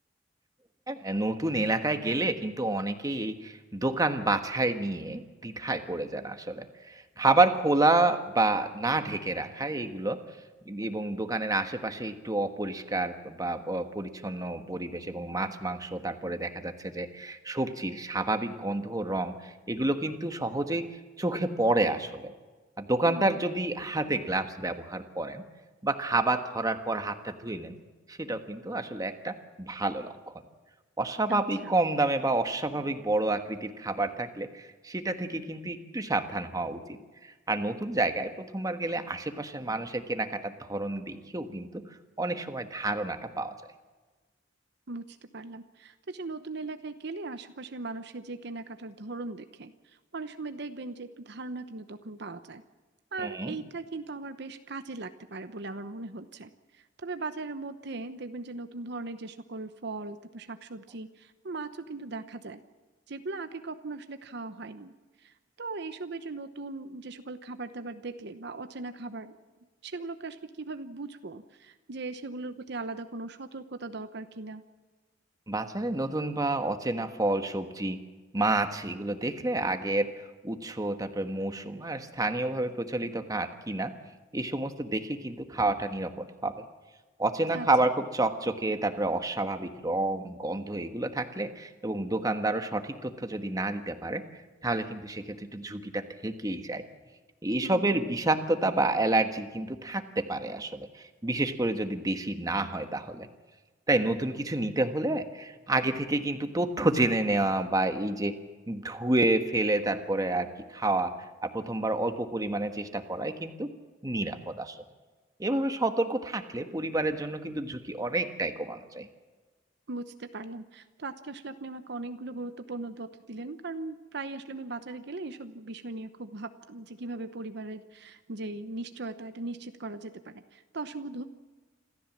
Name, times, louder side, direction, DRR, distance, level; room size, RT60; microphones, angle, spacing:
voice 1, 0.9-10.2 10.6-22.3 22.8-25.4 25.8-27.8 28.1-30.4 31.0-41.9 42.2-43.5 53.2-53.5 75.5-78.0 78.3-80.1 80.4-83.9 84.3-86.6 87.2-94.3 94.6-96.8 97.4-103.3 103.9-108.3 108.7-111.1 111.4-113.7 114.0-114.8 115.4-119.1, right 2 dB, 20° right, 7 dB, 1.4 m, -29 dB
voice 2, 23.1-23.4 31.3-31.7 44.9-52.6 53.1-62.6 63.1-64.9 65.2-69.3 69.8-74.6 87.5-87.7 97.6-98.0 119.9-131.2, right 3 dB, 65° right, 10 dB, 0.9 m, -39 dB
26.5 x 14.0 x 7.4 m, 1.3 s
head